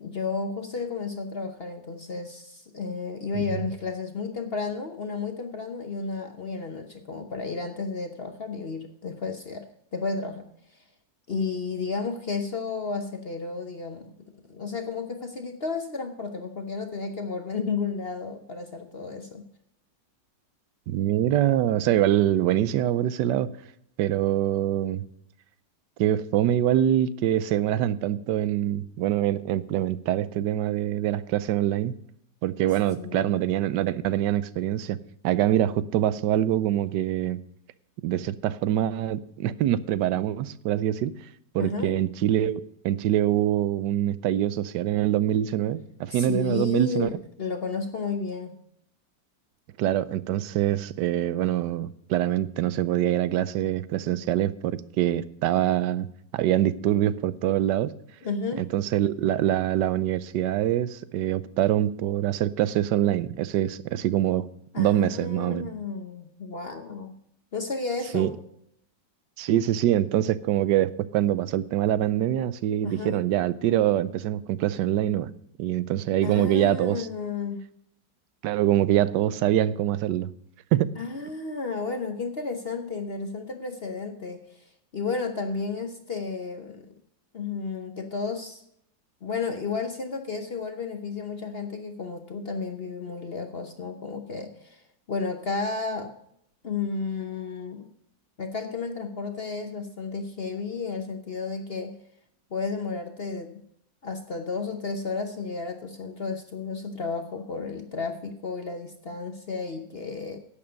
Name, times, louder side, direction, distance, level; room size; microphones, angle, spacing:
voice 1, 0.0-10.8 11.3-19.5 33.0-33.3 41.5-41.9 46.1-48.5 58.2-58.7 64.7-67.2 67.5-68.3 72.8-73.2 76.2-77.7 81.0-86.9 87.3-88.6 89.2-96.1 96.6-97.9 98.4-102.0 102.5-103.6 104.0-110.4, left 4 dB, 45° left, 0.8 m, -32 dB
voice 2, 20.9-23.5 24.0-25.0 26.0-31.9 32.4-35.0 35.2-37.4 38.0-41.2 41.5-47.1 49.8-56.1 56.3-57.9 58.6-64.5 64.8-65.7 68.1-68.3 69.4-75.3 75.6-77.1 78.4-80.3 80.7-80.9, right 12 dB, 75° right, 1.2 m, -24 dB
11.5 x 8.6 x 5.2 m
omnidirectional pair, 2.0 m